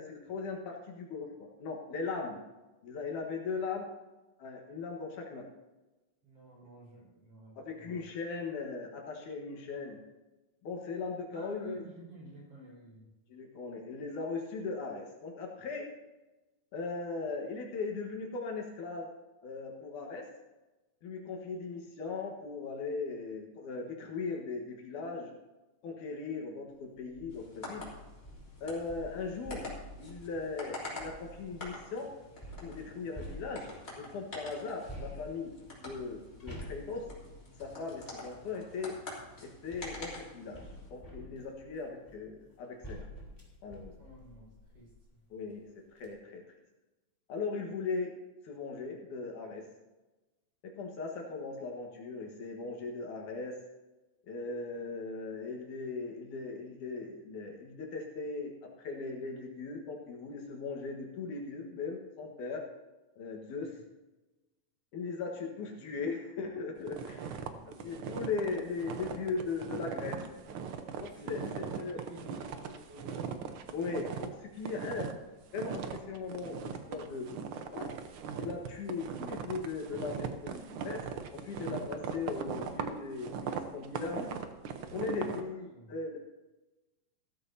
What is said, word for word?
c'est la troisième partie du gauche, quoi. Non, les lames. Il a- il avait deux lames, euh, une lame dans chaque main, Non, non, je me rappelle avec une pas. chaîne, euh, attachée à une chaîne. Bon, ces lames de Ah oui, oui, Karun, je les connais, je les connais, oui, oui. tu les connais. Il les a reçues de Arès. Donc après, euh, il était devenu comme un esclave euh, pour Arès. Il lui confiait des missions pour aller euh, détruire des, des villages, conquérir d'autres pays, d'autres villes. Euh, un jour, il, euh, il a confié une mission pour détruire un village. Et comme par hasard, la famille de, de Kratos, sa femme et ses enfants étaient, étaient dans ce village. Donc il les a tués avec, euh, avec ses mains. Malheureusement. Oh non, c'est triste. Oui, c'est très très triste. Alors il voulait se venger de Arès. Et comme ça, ça commence l'aventure. Il s'est vengé de Arès. Euh, il, est- il, est- il, est- il est- il détestait après les, les- les dieux, donc il voulait se venger de tous les dieux, même son père, euh, Zeus. Il les a tués, tous tués. Et tous les, les- les dieux de, de la Grèce. Donc, c'est- c'est- oui, ce qui est hein, vraiment impressionnant dans l'histoire de il a tué tous les dieux de, de la Grèce. Ensuite, il a passé au dieu des des Scandinaves. On est les, Oui. euh,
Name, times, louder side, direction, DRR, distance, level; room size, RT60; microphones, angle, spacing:
voice 1, 0.0-2.4 2.8-3.9 4.4-5.5 7.6-10.0 10.6-11.8 13.3-15.9 16.7-19.1 19.4-20.3 21.0-25.3 25.8-27.8 28.6-29.7 30.0-32.1 32.6-35.5 35.8-37.1 37.6-39.0 39.4-40.6 40.9-43.1 43.6-43.9 45.3-46.4 47.3-48.1 48.4-49.6 50.6-53.6 54.3-62.6 63.2-63.8 64.9-67.3 67.7-70.2 71.0-72.0 73.7-75.1 75.5-77.3 77.7-77.9 78.4-81.0 81.3-84.3 84.9-86.2, left 4 dB, 80° left, 1 dB, 2.9 m, -38 dB
voice 2, 6.2-8.0 11.3-13.1 44.0-45.2 63.5-63.6 65.8-66.1 67.1-67.9 68.2-68.5 69.0-69.9 70.3-70.4 71.0-73.3 85.2-85.9, right 1 dB, 50° right, -3 dB, 6.2 m, -52 dB
sound 1, 27.0-27.3 27.8-31.8 32.4-34.0 34.9-38.2 39.2-45.1 45.5-45.6 45.9-46.1, equal, 5° left, 3.1 m, -49 dB
sound 2, 27.3-40.9, left 2 dB, 25° left, 3.4 m, -47 dB
sound 3, 66.9-74.3 74.6-75.2 75.5-85.4, right 7 dB, 70° right, 1.2 m, -39 dB
15.5 x 14.0 x 2.8 m, 1.1 s
omnidirectional pair, 3.5 m